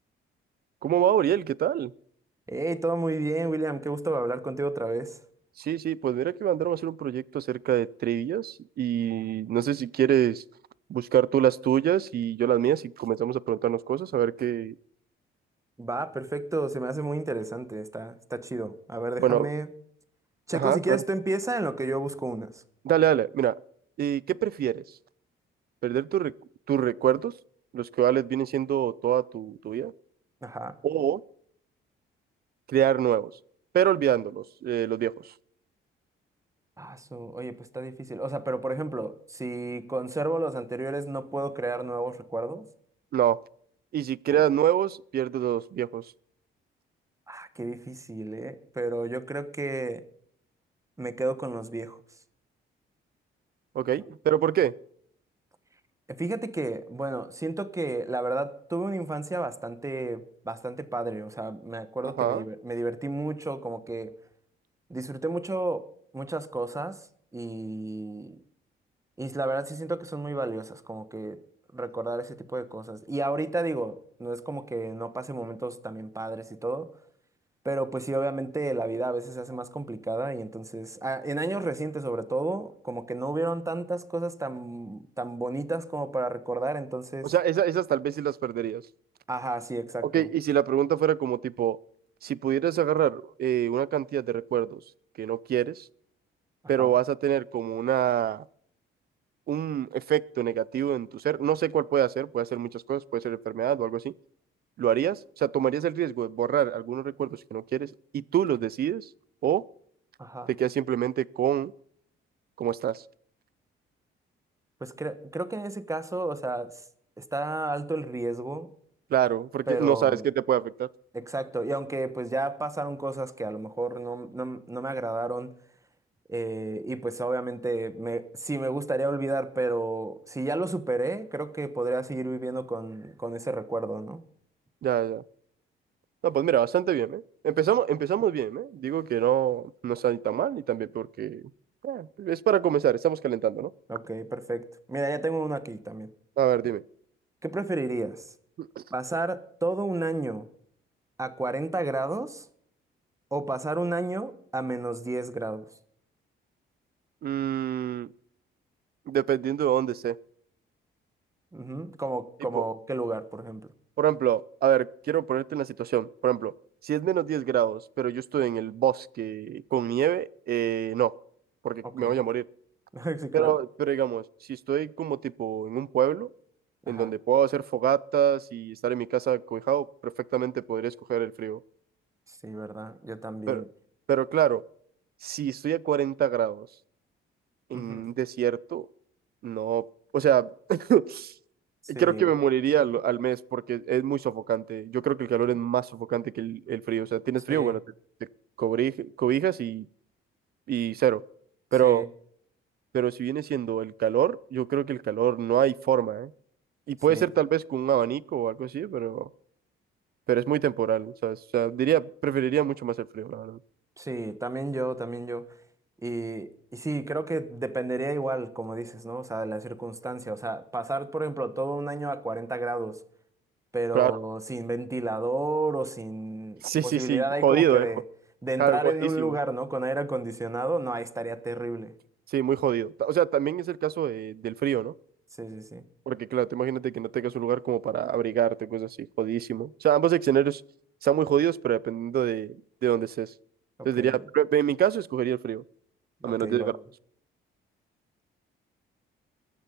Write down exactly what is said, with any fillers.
¿Cómo va, Uriel? ¿Qué tal? Hey, todo muy bien, William. Qué gusto hablar contigo otra vez. Sí, sí, pues mira que mandaron a hacer un proyecto acerca de trivias y no sé si quieres buscar tú las tuyas y yo las mías y comenzamos a preguntarnos cosas, a ver qué... Va, perfecto. Se me hace muy interesante. Está, está chido. A ver, Bueno, déjame. Checo, si ajá, quieres, dale, tú empieza en lo que yo busco unas. dale, dale. Mira, eh, ¿qué prefieres? ¿Perder tu rec- tus recuerdos, los que vales vienen siendo toda tu, tu vida? Ajá. ¿O crear nuevos, pero olvidándolos, eh, los viejos? Ah, su- Oye, pues está difícil. O sea, pero por ejemplo, si conservo los anteriores, ¿no puedo crear nuevos recuerdos? No. Y si Uh, creas nuevos, pierdes los viejos. ah, qué difícil, ¿eh? Pero yo creo que me quedo con los viejos. ¿Ok? ¿Pero por qué? Fíjate que, bueno, siento que la verdad tuve una infancia bastante, bastante padre. O sea, me acuerdo que me, Ajá. diver- me divertí mucho, como que disfruté mucho, muchas cosas y, y la verdad sí siento que son muy valiosas, como que recordar ese tipo de cosas. Y ahorita digo, no es como que no pase momentos también padres y todo, pero pues sí, obviamente la vida a veces se hace más complicada y entonces, ah, en años recientes sobre todo, como que no hubieron tantas cosas tan, tan bonitas como para recordar, O sea, entonces, esa- esas tal vez sí las perderías. ajá, sí, Ok, exacto. y si la pregunta fuera como tipo, si pudieras agarrar eh, una cantidad de recuerdos que no quieres, pero Ajá. vas a tener como una, un efecto negativo en tu ser, no sé cuál puede ser, puede ser muchas cosas, puede ser enfermedad o algo así, ¿lo harías? O sea, ¿tomarías el riesgo de borrar algunos recuerdos que no quieres y tú los decides o te Ajá. quedas simplemente con cómo estás? Pues cre- creo que en ese caso, o sea, s- está alto el riesgo, Claro, porque no sabes qué pero te puede afectar. exacto. Y aunque pues ya pasaron cosas que a lo mejor no, no, no me agradaron, eh, y pues obviamente me, sí me gustaría olvidar, pero si ya lo superé, creo que podría seguir viviendo con, con ese recuerdo, ¿no? Ya, ya. No, pues mira, bastante bien, ¿eh? Empezamos, empezamos bien, ¿eh? Digo que no, no está ni tan mal, y también porque eh, es para comenzar, estamos calentando, ¿no? Ok, perfecto. Mira, ya tengo uno aquí también. A ver, dime. ¿Qué preferirías? ¿Pasar todo un año a cuarenta grados o pasar un año a menos diez grados? Mm, dependiendo de dónde esté. Ujú. Como, Tipo, como qué lugar, por ejemplo. por ejemplo, a ver, quiero ponerte en la situación. Por ejemplo, si es menos diez grados, pero yo estoy en el bosque con nieve, eh, no, porque Ok. me voy a morir. Sí, claro. Pero, pero digamos, si estoy como tipo en un pueblo, en donde Ajá. puedo hacer fogatas y estar en mi casa cobijado, perfectamente podría escoger el frío. Sí, ¿verdad? Yo Pero, también. pero claro, si estoy a cuarenta grados en Ujú. un desierto, no, o sea, creo que me Sí, moriría al, al mes porque es muy sofocante. Yo creo que el calor es más sofocante que el, el frío. O sea, tienes frío, bueno, sí, te, te cobri- cobijas y, y cero. sí. Pero, pero si viene siendo el calor, yo creo que el calor no hay forma, ¿eh? Y puede ser Sí. tal vez con un abanico o algo así, pero, pero es muy temporal, ¿sabes? O sea, diría, preferiría mucho más el frío, la verdad. Sí, también yo, también yo. Y, y sí, creo que dependería igual, como dices, ¿no? O sea, de la circunstancia. O sea, pasar, por ejemplo, todo un año a cuarenta grados, Claro. pero sin ventilador o sin Sí, sí, posibilidad sí, ahí como que jodido, ¿eh? Jo- de, de Claro, entrar en un jodidísimo. lugar, ¿no? Con aire acondicionado, no, ahí estaría terrible. Sí, muy jodido. O sea, también es el caso de- del frío, ¿no? Sí, sí, sí. Porque, claro, te imagínate que no tengas un lugar como para abrigarte, cosas así, jodidísimo. O sea, ambos escenarios están muy jodidos, pero dependiendo de, de dónde estés. Entonces Ok, diría, pero en mi caso, escogería el frío, a ok, menos diez va. grados.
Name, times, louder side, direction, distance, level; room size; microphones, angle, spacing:
voice 1, 0.8-1.9 5.6-10.4 10.9-14.7 19.2-19.5 20.5-21.0 22.8-23.6 24.0-24.8 25.8-26.3 26.7-27.3 27.7-29.9 30.8-31.2 32.7-33.3 33.7-35.1 43.1-43.4 43.9-46.0 53.7-54.7 62.0-62.4 87.2-88.8 90.0-91.8 92.2-94.8 95.2-95.9 96.7-98.4 99.5-104.1 104.8-107.9 108.1-109.1 109.4-109.6 110.5-111.7 112.6-113.0 119.1-120.9 134.8-135.2 136.2-141.4 141.8-143.7 146.4-146.8 148.6-148.8 157.2-158.1 159.1-160.2 162.5-162.6 164.0-166.5 166.8-171.1 171.6-172.4 173.3-176.3 176.9-181.6 183.5-183.6 184.1-184.6 185.2-186.7 187.7-188.9 189.4-189.9 190.1-191.3 191.9-197.8 198.6-199.9 200.7-201.2 201.7-202.0 202.9-206.3 206.9-209.3 210.3-213.6 223.9-224.1 226.6-227.9 228.6-229.3 232.3-234.9 236.1-240.6 241.0-242.6 242.8-243.3 243.8-245.6 246.2-246.8, right 10 dB, 50° right, 0.5 m, -26 dB
voice 2, 2.5-5.2 15.8-19.7 20.5-22.6 30.4-30.8 36.8-42.6 44.3-44.4 47.3-50.0 51.0-52.0 56.1-64.1 64.9-65.8 66.1-67.0 67.3-68.4 69.2-71.4 71.7-76.9 77.6-87.3 89.3-90.3 96.8-96.9 110.2-110.5 114.8-116.7 117.2-118.7 119.7-120.2 121.1-125.5 126.3-134.2 143.9-146.1 147.4-148.3 148.9-150.5 151.2-152.4 153.3-155.7 161.5-163.6 171.8-172.2 172.9-173.6 176.9-177.1 182.3-183.7 187.7-188.1 191.9-192.3 197.5-197.8 201.8-202.1 207.1-207.2 214.0-215.5 216.0-223.0 223.7-228.0 228.4-231.9 235.4-235.9 244.0-244.2 246.2-246.8, right 2 dB, 15° right, 1.2 m, -31 dB
14.5 x 10.0 x 5.4 m
cardioid pair, 90°, 20 cm